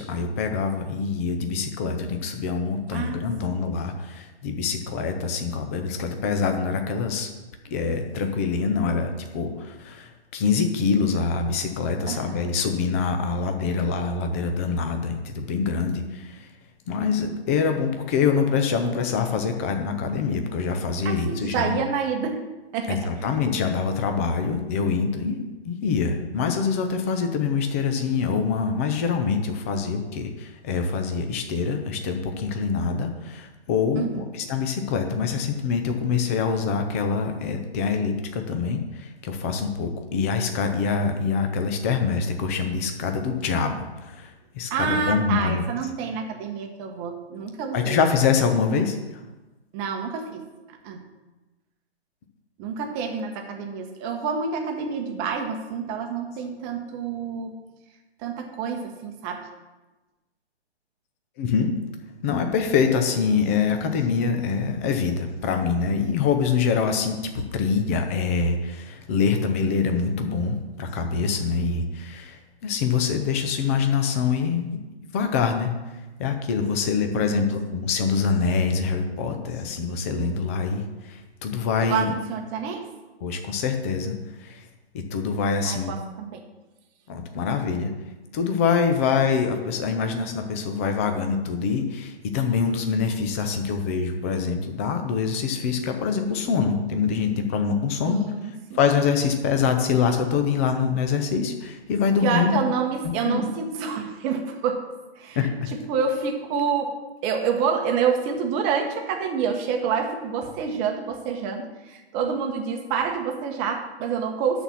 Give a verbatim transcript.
Aí eu pegava e ia de bicicleta, eu tinha que subir uma montanha ah, grandona lá, de bicicleta, assim, com a bicicleta pesada, não era aquelas é, tranquilinhas, não, era tipo quinze quilos a bicicleta, sabe? Aí subindo a, a ladeira lá, a ladeira danada, entendeu? Bem grande. Mas era bom porque eu não precisava, não precisava fazer cardio na academia, porque eu já fazia isso. Já ia na ida. Exatamente, já dava trabalho, eu indo e ia. Mas às vezes eu até fazia também uma esteirazinha, ou uma. Mas geralmente eu fazia o quê? É, eu fazia esteira, esteira um pouquinho inclinada, ou hum. na bicicleta. Mas recentemente eu comecei a usar aquela. É, tem a elíptica também, que eu faço um pouco. E a escada, e, a, e a, aquela Stairmaster que eu chamo de escada do diabo. Escada ah, tá. Essa não tem na academia que eu vou. Nunca usei. Aí tu já fizesse alguma vez? Não, nunca fiz. Uh-uh. Nunca teve nas academias. Eu vou muito à academia de bairro, assim, então elas não têm tanto, tanta coisa, assim, sabe? Uhum. Não, é perfeito, assim, é, academia é, é vida pra mim, né? E hobbies no geral, assim, tipo trilha, é, ler também, ler é muito bom pra cabeça, né? E assim, você deixa a sua imaginação ir vagar, né? É aquilo, você lê, por exemplo, O Senhor dos Anéis, Harry Potter, assim, você lendo lá e tudo vai... Gosta do Senhor dos Anéis? Hoje, com certeza. E tudo vai assim... Eu gosto também. Pronto, maravilha. Tudo vai, vai, a, pessoa, a imaginação da pessoa vai vagando e tudo. E, e também um dos benefícios, assim, que eu vejo, por exemplo, da, do exercício físico é, por exemplo, o sono. Tem muita gente que tem problema com sono, faz um exercício pesado, se lasca todinho lá no, no exercício e vai dormir. Pior que eu não, me, eu não sinto sono depois. Tipo, eu fico... Eu, eu, vou, eu, eu sinto durante a academia. Eu chego lá e fico bocejando, bocejando. Todo mundo diz, para de bocejar, mas eu não consigo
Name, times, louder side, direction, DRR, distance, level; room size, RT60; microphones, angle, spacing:
voice 1, 0.0-7.3 7.7-16.5 16.9-21.8 22.9-45.6 47.7-49.0 61.4-61.7 62.2-74.8 75.1-75.7 76.2-82.1 83.2-84.1 84.4-84.6 84.9-85.9 87.1-87.9 88.3-98.2 98.7-102.6 103.2-103.4 105.4-105.5, left 5 dB, 15° left, 6 dB, 0.5 m, -25 dB
voice 2, 2.9-3.2 12.1-12.5 21.0-22.4 22.7-23.3 33.9-34.3 44.7-48.0 49.7-51.1 52.6-57.5 58.2-59.5 77.1-77.5 81.8-82.9 85.6-86.4 87.8-87.9 98.1-98.8 102.2-104.8 105.2-106.9 107.2-114.6, right 6 dB, 20° right, 3 dB, 1.0 m, -28 dB
12.5 x 4.3 x 7.0 m, 1.1 s
hypercardioid pair, 145°, 33 cm